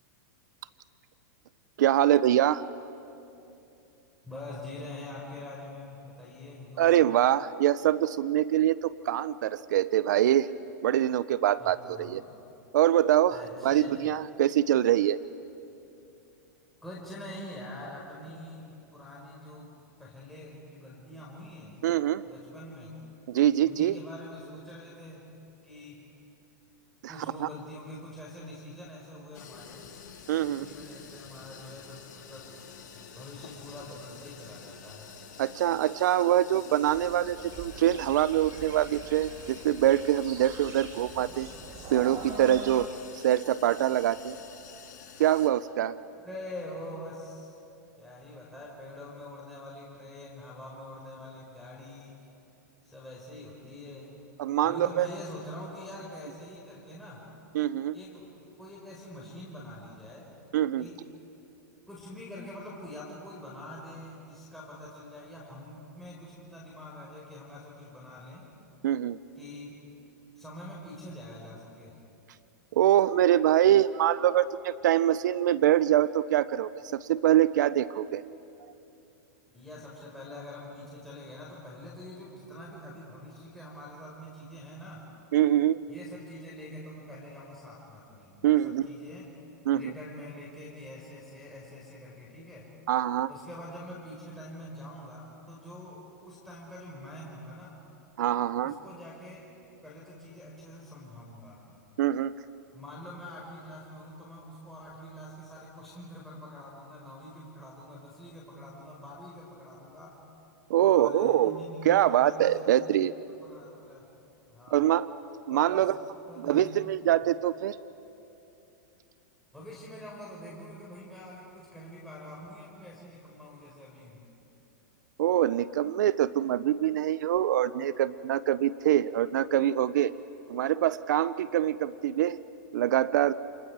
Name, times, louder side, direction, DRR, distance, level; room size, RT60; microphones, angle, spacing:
voice 1, 1.8-2.6 6.8-10.5 10.8-12.2 12.7-13.4 13.6-15.2 21.8-22.2 23.3-24.0 27.0-27.1 27.4-27.5 30.3-30.7 35.4-41.5 41.9-42.9 43.1-44.4 45.2-46.0 54.4-55.1 57.5-57.9 60.5-60.9 68.8-69.2 72.7-78.2 85.3-85.8 88.4-88.8 89.7-89.9 92.9-93.3 98.2-98.7 102.0-102.3 110.7-111.6 111.9-113.1 114.7-115.1 115.5-116.0 116.4-117.8 125.2-130.1 130.5-132.4 132.7-133.3, right 12 dB, 75° right, 17 dB, 0.5 m, -24 dB
voice 2, 4.2-7.0 11.6-12.5 13.3-14.1 16.8-19.7 20.0-21.8 22.3-22.9 23.6-25.2 25.6-26.0 27.1-29.9 30.4-32.5 33.1-35.2 46.2-47.6 48.0-52.2 52.8-54.1 54.6-57.2 57.9-58.3 58.6-60.4 60.8-61.0 61.9-68.5 69.4-69.8 70.4-71.9 79.5-85.0 85.9-88.4 88.6-89.3 89.7-92.7 93.3-97.8 98.6-99.4 99.8-101.6 102.7-110.2 110.8-112.9 113.4-114.0 114.5-114.8 115.5-115.9 116.3-116.7 119.5-124.2, left 1 dB, ahead, -5 dB, 4.4 m, -45 dB
sound 1, 29.3-45.5, left 6 dB, 80° left, 3.2 m, -48 dB
sound 2, 36.9-42.9, right 6 dB, 35° right, 2.1 m, -43 dB
29.0 x 28.0 x 4.7 m, 2.8 s
hypercardioid pair, 130°, 10 cm